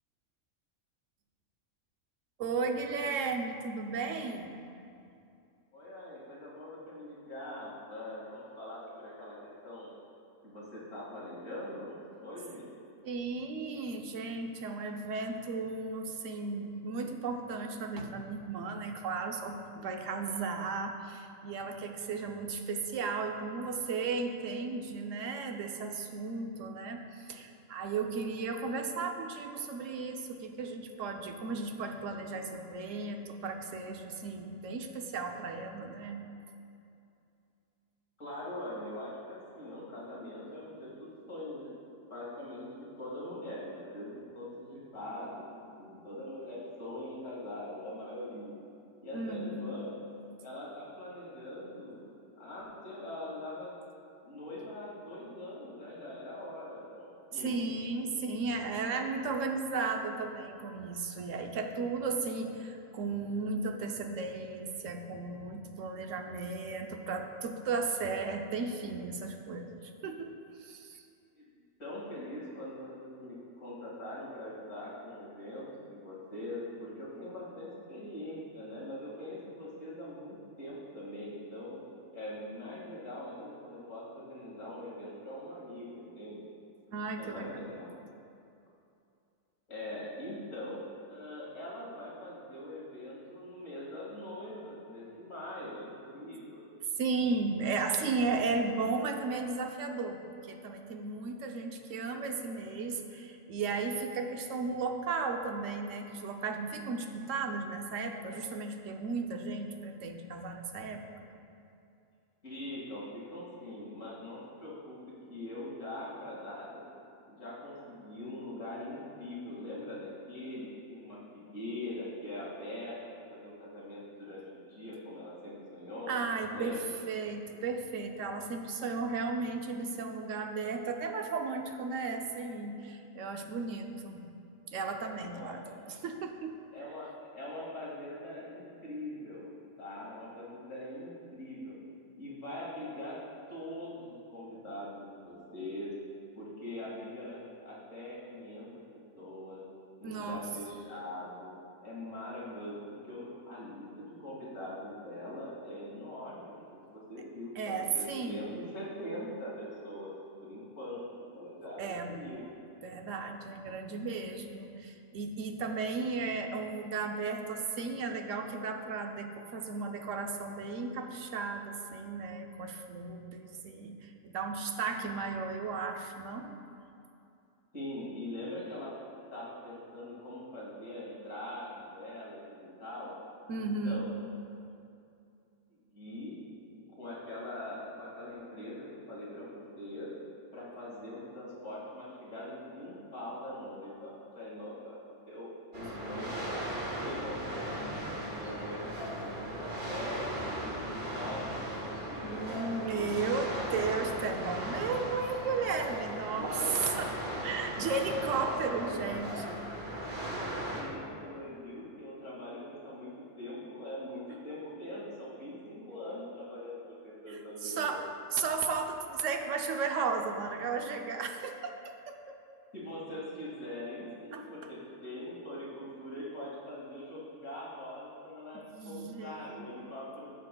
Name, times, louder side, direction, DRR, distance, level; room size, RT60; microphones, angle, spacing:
voice 1, 2.4-4.5 13.0-36.2 49.1-49.7 57.3-71.1 86.9-87.6 97.0-111.0 126.1-126.8 127.1-134.2 134.7-135.6 135.9-136.6 150.0-150.4 157.6-158.5 161.8-162.1 162.8-176.6 183.5-184.1 202.2-209.6 217.3-218.0 218.3-222.1 224.3-224.4 228.7-229.7, right 4 dB, 80° right, 4 dB, 1.1 m, -35 dB
voice 2, 5.7-9.4 9.6-9.9 10.4-12.7 38.2-41.7 42.1-48.6 49.0-49.9 50.4-52.0 52.4-53.7 54.2-57.6 71.4-81.8 82.1-86.4 87.2-87.9 89.7-90.8 91.1-96.6 112.4-116.8 117.3-123.0 123.3-126.2 126.5-126.9 135.3-135.8 136.7-139.5 139.8-141.7 142.2-143.2 143.5-145.9 146.4-148.7 149.2-149.6 150.0-152.8 153.0-160.1 160.4-161.0 161.3-162.4 177.7-178.9 179.3-183.1 183.6-184.1 185.9-186.5 186.8-190.1 190.5-196.6 197.0-203.2 206.3-206.7 208.3-209.1 210.7-218.0 222.7-230.2, left 1 dB, 80° left, -7 dB, 2.4 m, -42 dB
sound 1, 195.7-210.8, right 1 dB, 50° right, 1.6 m, -37 dB
14.5 x 6.4 x 2.3 m, 2.6 s
omnidirectional pair, 1.3 m